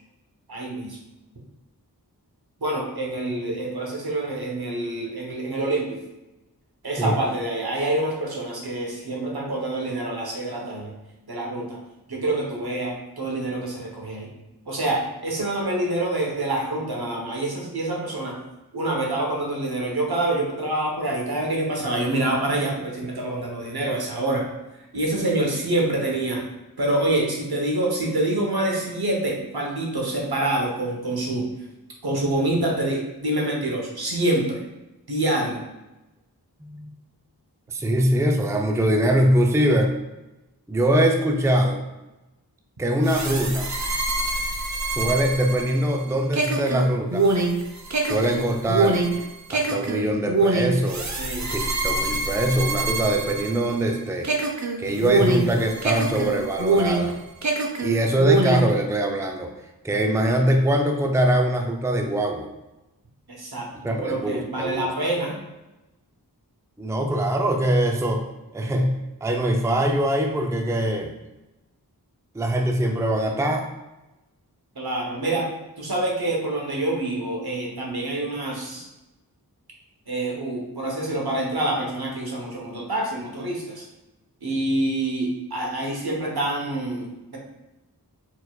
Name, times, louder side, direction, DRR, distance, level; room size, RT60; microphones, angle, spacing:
voice 1, 0.5-1.0 2.6-6.0 6.8-11.0 11.3-11.8 12.1-14.3 14.7-18.4 18.7-24.4 24.9-26.4 26.8-31.4 32.0-34.6 35.1-35.6 51.2-51.6 63.4-65.3 74.7-75.5 75.8-78.9 80.1-83.9 84.4-87.4, right 1 dB, 70° right, -1 dB, 1.1 m, -26 dB
voice 2, 36.6-36.9 37.7-39.9 40.7-41.8 42.8-43.7 44.9-47.3 48.0-49.1 49.5-51.1 51.5-54.3 54.8-57.2 57.8-59.5 59.8-62.5 63.8-64.9 66.8-68.2 68.5-68.9 69.2-71.1 72.3-73.7, right 1 dB, 10° right, 3 dB, 0.5 m, -22 dB
sound 1, 43.0-53.9 54.2-57.1 57.4-58.7, right 3 dB, 45° right, 0.7 m, -24 dB
4.3 x 4.1 x 2.3 m, 1.0 s
wide cardioid pair, 40°, 38 cm